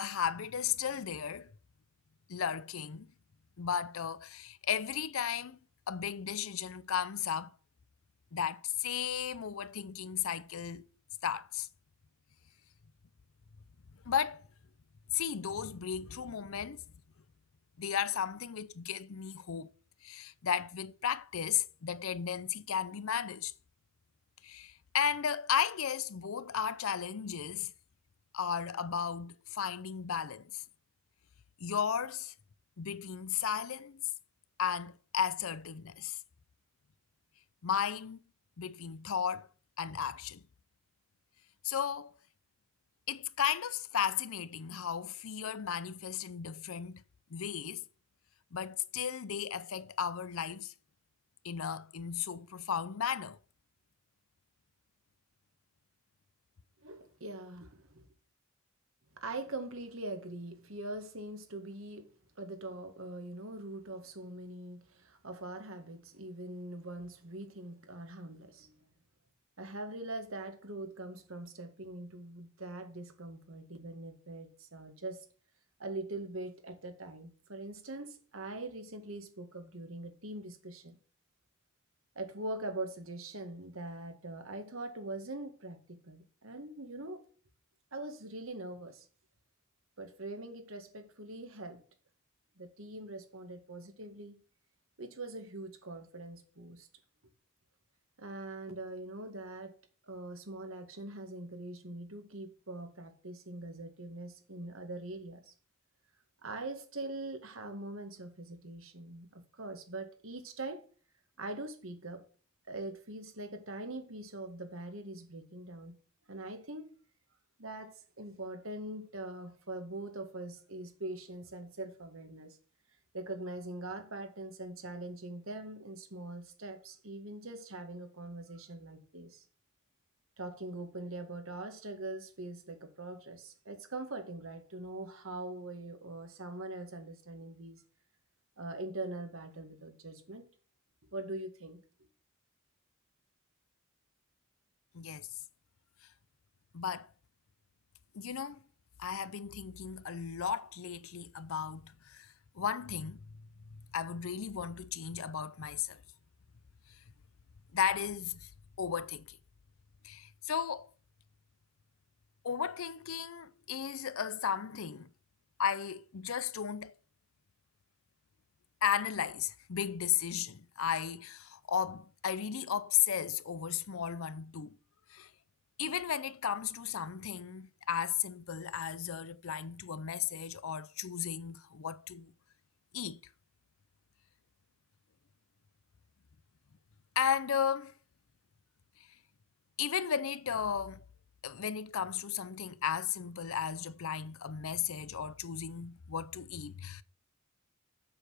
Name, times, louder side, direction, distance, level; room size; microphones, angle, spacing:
voice 1, 0.0-1.5 2.3-3.1 3.6-5.6 5.9-7.5 8.3-10.9 11.2-11.7 14.1-14.5 15.1-16.8 17.8-19.7 20.0-23.5 24.4-27.7 28.3-30.6 31.6-32.3 32.8-34.0 34.6-36.2 37.6-38.2 38.6-39.5 39.8-40.4 41.6-42.1 43.1-47.0 47.3-47.8 48.5-50.7 51.4-53.4 144.9-145.3 146.7-147.1 148.1-148.6 149.0-156.0 157.7-158.5 158.8-159.4 160.0-160.9 162.4-165.1 165.6-166.9 168.8-174.8 175.1-175.3 175.8-182.3 182.9-183.2 187.2-187.9 189.8-191.0 191.4-197.0, left 8 dB, 80° left, 0.5 m, -34 dB
voice 2, 56.8-58.1 59.2-68.9 69.6-75.3 75.8-81.0 82.2-87.3 87.9-89.1 90.0-91.8 92.6-94.4 95.0-96.9 98.2-99.8 100.0-105.5 106.4-110.9 111.4-112.3 112.7-116.0 116.3-116.9 117.6-122.6 123.1-129.4 130.4-137.8 138.6-140.4 141.1-142.1, right 2 dB, 75° right, 1.9 m, -43 dB
7.6 x 6.8 x 6.2 m
head